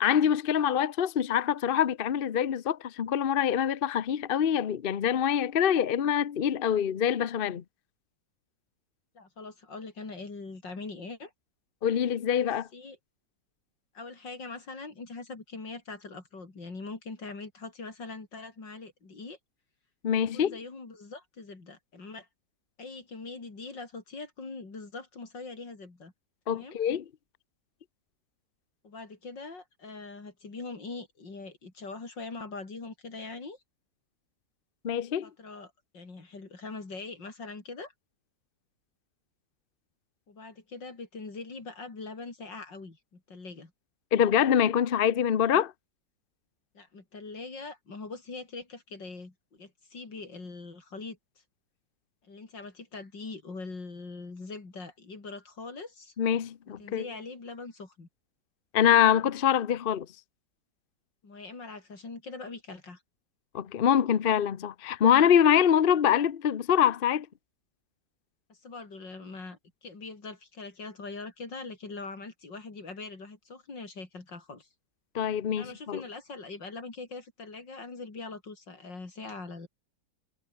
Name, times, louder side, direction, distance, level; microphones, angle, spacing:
voice 1, 0.0-7.6 11.8-12.7 20.0-20.5 26.5-27.0 34.8-35.3 44.1-45.7 56.2-57.1 58.7-60.1 63.5-67.3 75.1-76.0, left 9 dB, 50° left, 0.6 m, -25 dB
voice 2, 9.1-11.3 12.7-13.0 13.9-19.4 20.3-22.3 22.8-26.1 26.5-26.8 28.8-33.6 35.2-37.9 40.3-43.7 46.7-51.2 52.3-56.1 56.7-58.1 61.2-63.0 68.5-74.7 75.6-79.7, left 3 dB, 75° left, 5.1 m, -42 dB
omnidirectional pair, 2.0 m